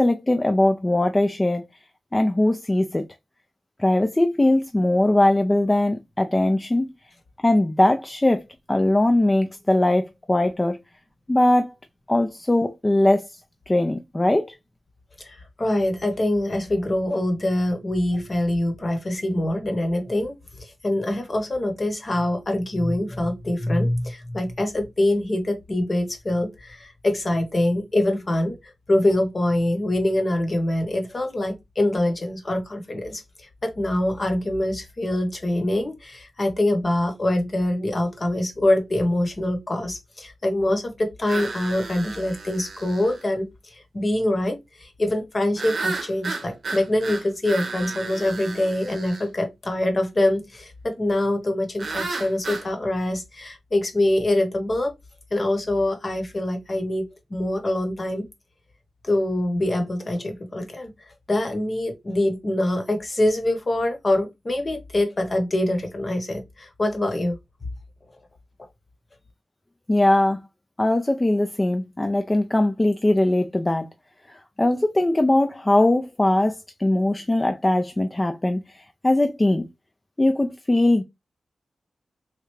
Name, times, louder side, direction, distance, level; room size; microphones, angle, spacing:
voice 1, 0.0-1.6 2.1-3.0 3.8-6.9 7.4-8.4 8.7-10.8 11.3-11.7 12.1-13.3 13.7-14.6 69.9-70.4 70.8-73.9 74.3-79.7 80.2-81.0, left 1 dB, 20° left, 0.4 m, -20 dB
voice 2, 15.2-20.3 20.6-28.5 28.9-54.9 55.3-58.2 59.0-60.9 61.3-67.3, left 1 dB, 40° left, 1.0 m, -24 dB
sound 1, 41.3-43.2 45.6-49.2 51.8-52.7, right 3 dB, 65° right, 0.7 m, -32 dB
3.2 x 2.4 x 3.1 m
wide cardioid pair, 75°, 0 cm